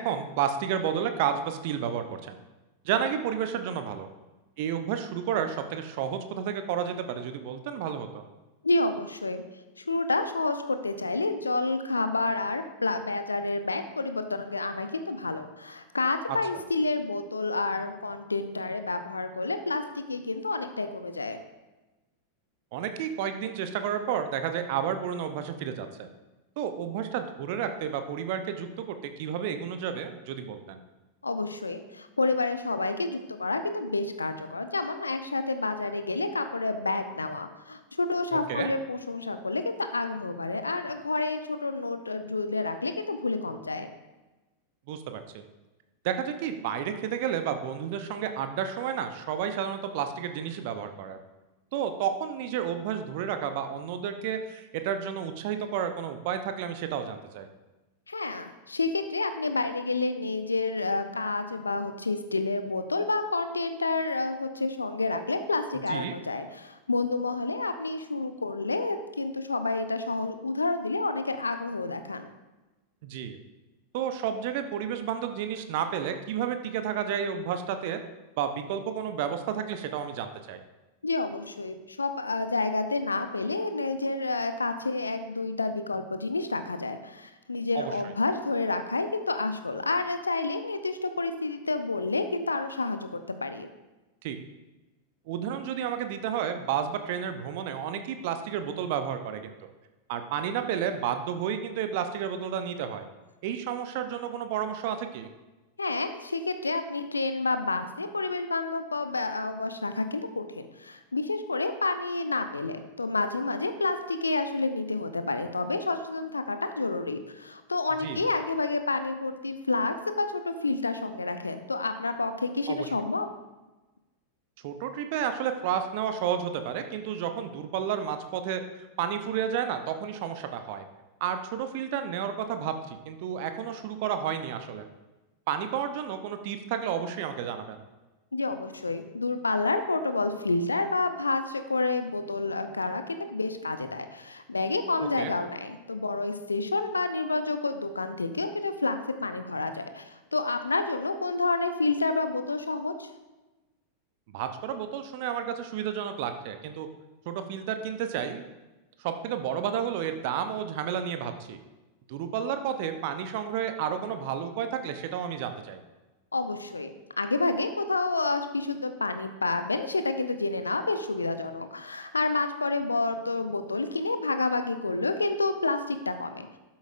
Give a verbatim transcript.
এখন প্লাস্টিকের বদলে কাঁচ বা স্টিল ব্যবহার করছেন, যা নাকি পরিবেশের জন্য ভালো। এই অভ্যাস শুরু করার সব থেকে সহজ কোথা থেকে করা যেতে পারে যদি বলতেন ভালো হতো। জি অবশ্যই। শুরুটা সহজ করতে চাইলে জল, খাবার আর প্লা বাজারের ব্যাগ পরিবর্তন কে আনা কিন্তু ভালো। কাঁচ বা আচ্ছা, স্টিলের বোতল আর কন্টেনারে ব্যবহার করলে প্লাস্টিকে কিন্তু অনেকটাই কমে যায়। অনেকেই কয়েকদিন চেষ্টা করার পর দেখা যায় আবার পুরনো অভ্যাসে ফিরে যাচ্ছে। তো অভ্যাসটা ধরে রাখতে বা পরিবারকে যুক্ত করতে কিভাবে এগোনো যাবে যদি বলতেন। অবশ্যই। পরিবারের সবাইকে যুক্ত করা কিন্তু বেশ কার্যকর। যেমন একসাথে বাজারে গেলে কাপড়ের ব্যাগ নেওয়া। ছোট ওকে। সাফল্যের প্রশংসা করলে কিন্তু আগ্রহ বাড়ে। আর ঘরে ছোট নোট জুড়ে রাখলে কিন্তু ভুলে কম যায়। বুঝতে পারছি। দেখা যায় কি বাইরে খেতে গেলে বা বন্ধুদের সঙ্গে আড্ডার সময় না সবাই সাধারণত প্লাস্টিকের জিনিসই ব্যবহার করে। তো তখন নিজের অভ্যাস ধরে রাখা বা অন্যদেরকে এটার জন্য উৎসাহিত করার কোনো উপায় থাকলে আমি সেটাও জানতে চাই। হ্যাঁ, সেক্ষেত্রে আপনি বাইরে গেলে নিজের আ কাঁচ বা হচ্ছে স্টিলের বোতল বা কন্টেনার আ হচ্ছে সঙ্গে রাখলে প্লাস্টিক জি। এড়ানো যায়। বন্ধু মহলে আপনি শুরু করলে কিন্তু সবাই এটা সহজ উদাহরণ দিলে অনেকের আগ্রহ দেখান। জি। তো সব জায়গায় পরিবেশ বান্ধব জিনিস না পেলে কিভাবে টিকে থাকা যায় এই অভ্যাসটাতে, বা বিকল্প কোনো ব্যবস্থা থাকলে সেটাও আমি জানতে চাই। জি, অবশ্যই। সব আ জায়গাতে না পেলে নিজের আ কাছে এক দুই টা বিকল্প জিনিস রাখা যায়। নিজের অবশ্যই। অভ্যাস ধরে রাখাই কিন্তু আসল। আর চাইলে নির্দিষ্ট পরিস্থিতিতে বললে কিন্তু আরো সাহায্য করতে পারি। ঠিক। উদাহরণ যদি আমাকে দিতে হয়, বাস বা ট্রেনের ভ্রমণে অনেকেই প্লাস্টিকের বোতল ব্যবহার করে কিন্তু। আর পানি না পেলে বাধ্য হয়েই কিন্তু এই প্লাস্টিকের বোতলটা নিতে হয়। এই সমস্যার জন্য কোনো পরামর্শ আছে কি? হ্যাঁ, সেক্ষেত্রে আপনি ট্রেন বা বাসে পরিবেশ বান্ধব অ ব্যা অভ্যাস রাখা কিন্তু কঠিন। বিশেষ করে পানি না পেলে। তো মাঝে, মাঝে প্লাস্টিকে আসলে নিতে হতে পারে। তবে সচেতন থাকাটা জরুরি। তো জি, অনেকেই আগেভাগে পানি ভর্তি ফ্লাস্ক বা ছোট ফিল্টার সঙ্গে রাখেন। তো আপনার পক্ষে কি সেটা অবশ্যই। সম্ভব? ছোট ট্রিপে আসলে ফ্লাস্ক নেওয়া সহজ হতে পারে, কিন্তু যখন দূরপাল্লার মাঝপথে পানি ফুরিয়ে যায় না তখনই সমস্যাটা হয়। আর ছোট ফিল্টার নেওয়ার কথা ভাবছি, কিন্তু এখনো শুরু করা হয়নি আসলে। পানি পাওয়ার জন্য কোনো টিপস থাকলে অবশ্যই আমাকে জানাবেন। জি, অবশ্যই। দূরপাল্লার পোর্টেবল ফিল্টার বা ভাঁজ করে বোতল আ করা কিন্তু বেশ কাজে দেয়। ব্যাগে কম ওকে। জায়গাও নেয়। তো বড় স্টেশন বা নির্ভরযোগ্য দোকান থেকেও কিন্তু ফ্লাক্সে পানি ভরা যায়। তো আপনার জন্য কোন ধরনের ফিল্টার বা বোতল সহজ? ভাঁজ করা বোতল শুনে আমার কাছে সুবিধাজনক লাগছে, কিন্তু ছোট ফিল্টার কিনতে চাই। সব থেকে বড় বাধা হলো এর দাম ও ঝামেলা নিয়ে ভাবছি। দূরপাল্লার পথে পানি সংগ্রহে আরো কোনো ভালো উপায় থাকলে সেটাও আমি জানতে চাই। অবশ্যই। আগেভাগে কোথাও আ বিশুদ্ধ পানি পাবেন সেটা কিন্তু জেনে নেওয়া বেশ সুবিধাজনক। আর মাঝপরে বড় বোতল কিনে ভাগাভাগি করলেও কিন্তু প্লাস্টিকটা কমে।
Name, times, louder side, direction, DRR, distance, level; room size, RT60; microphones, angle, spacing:
voice 1, 0.0-2.4 2.8-4.1 4.6-8.3 22.7-26.1 26.6-30.8 38.3-38.7 44.9-45.4 46.0-51.2 51.7-57.5 65.9-66.2 73.0-73.4 73.9-78.0 78.4-80.6 87.7-87.9 94.2-94.4 95.3-99.5 100.1-103.0 103.4-105.3 118.0-118.2 122.7-122.9 124.6-130.8 131.2-134.8 135.5-137.8 145.2-145.3 154.3-156.9 157.3-158.5 159.0-161.6 162.1-165.8, right 8 dB, 50° right, 8 dB, 0.7 m, -31 dB
voice 2, 8.6-9.4 9.8-21.4 31.2-43.9 58.1-72.3 81.0-93.7 105.8-123.3 138.3-153.1 166.3-176.5, left 3 dB, 80° left, 10 dB, 0.6 m, -29 dB
12.0 x 7.1 x 2.5 m, 1.1 s
figure-of-eight pair, 90°, 0 cm